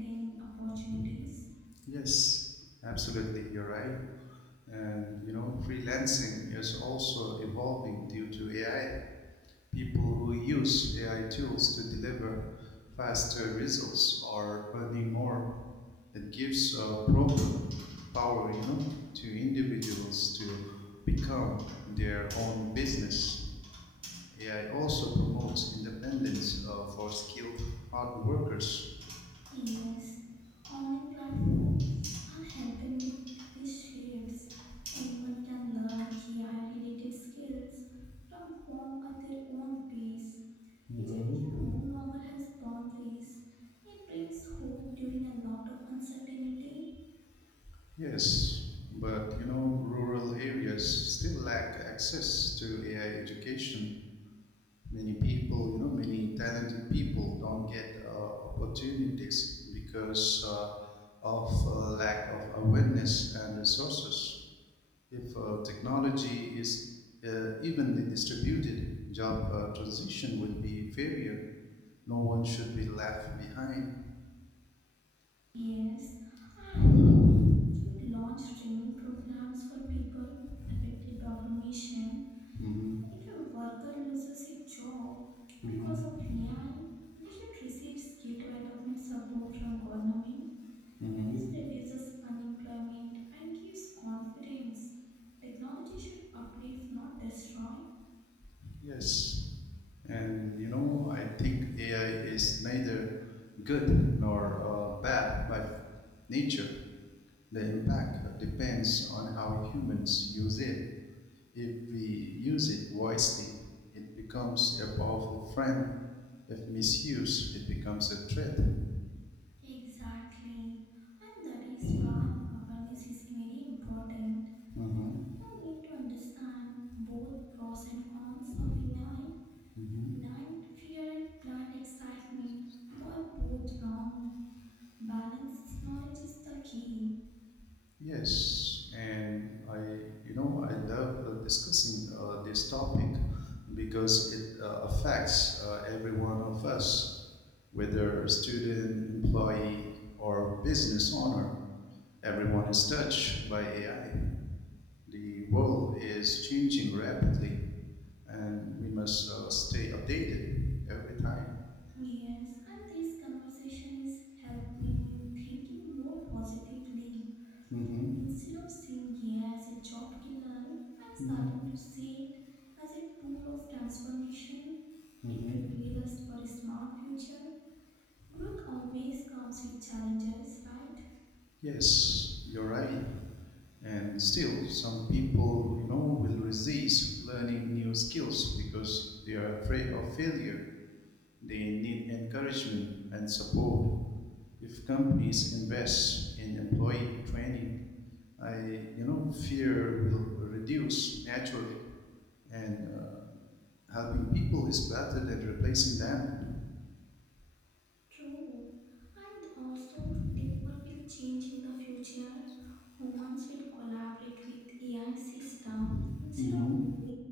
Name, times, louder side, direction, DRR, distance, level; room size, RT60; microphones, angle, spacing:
voice 1, 0.0-1.4 29.5-30.1 30.6-31.8 32.2-37.8 38.3-40.4 41.0-43.3 43.8-46.9 75.5-77.1 77.3-77.5 78.0-82.7 83.0-85.2 85.6-86.9 87.2-90.5 91.3-94.9 95.4-97.9 119.6-120.8 121.2-124.5 125.4-129.4 130.1-134.3 135.0-135.5 135.8-137.1 161.9-167.7 168.1-172.3 172.8-174.8 175.3-177.5 178.3-181.1 208.1-208.7 209.1-216.6 216.9-217.1, right 1 dB, 65° right, -5 dB, 0.9 m, -42 dB
voice 2, 1.9-2.4 2.8-4.0 4.7-8.9 9.7-12.4 12.9-15.4 16.1-17.7 18.1-18.8 19.1-21.6 21.9-23.5 24.3-28.9 31.3-31.8 40.9-41.7 48.0-53.9 54.8-60.7 61.2-64.3 65.1-66.8 67.2-68.8 69.1-71.4 72.1-73.9 76.7-77.6 80.7-80.8 82.6-83.0 85.6-86.0 86.3-86.4 91.0-91.4 98.6-99.5 100.0-103.0 103.6-105.7 106.3-106.7 107.5-110.8 111.5-113.5 113.9-115.9 116.5-118.7 121.8-122.3 124.8-125.2 128.5-128.8 129.8-130.1 135.7-136.0 138.0-147.1 147.7-151.5 152.2-154.3 155.1-157.5 158.3-161.5 164.8-165.0 167.7-168.1 171.2-171.5 175.2-176.0 181.6-183.2 183.8-190.6 191.4-193.8 194.6-197.7 198.4-201.8 202.5-203.2 203.9-206.6 210.0-210.6 215.8-216.0 216.4-216.8, left 3 dB, 65° left, 3 dB, 0.4 m, -32 dB
sound 1, 17.3-36.2, right 1 dB, 30° right, 0.6 m, -51 dB
3.2 x 2.5 x 3.2 m, 1.4 s
head